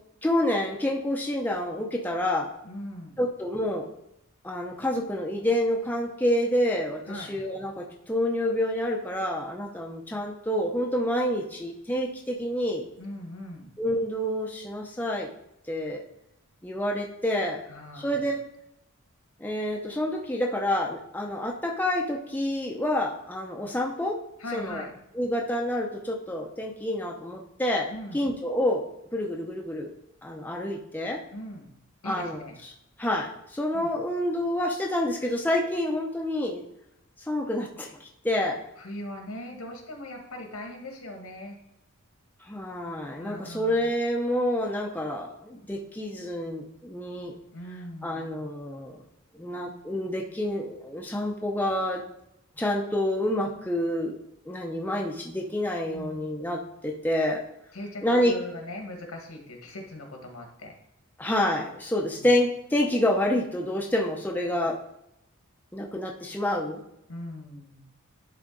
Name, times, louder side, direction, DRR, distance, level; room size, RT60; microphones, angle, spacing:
voice 1, 0.2-2.5 3.2-3.9 4.4-12.8 13.8-15.3 15.7-16.0 16.6-17.6 17.9-18.4 19.4-24.2 24.5-24.8 25.1-28.8 29.1-29.9 30.2-31.2 32.0-32.7 33.0-36.6 37.3-38.6 42.4-47.4 48.0-49.0 49.3-52.0 52.6-54.2 54.4-57.4 58.0-58.3 61.2-64.8 65.7-66.8, left 1 dB, 10° left, 0 dB, 0.6 m, -28 dB
voice 2, 2.6-3.2 7.1-7.3 13.0-13.7 17.7-18.3 24.4-24.9 27.9-28.3 31.3-31.7 32.0-32.6 33.7-34.0 38.8-41.6 43.2-43.9 47.5-48.4 55.9-56.2 57.7-60.7 62.2-62.4 67.1-67.9, left 1 dB, 80° left, 3 dB, 1.5 m, -40 dB
11.0 x 3.8 x 3.8 m, 0.82 s
head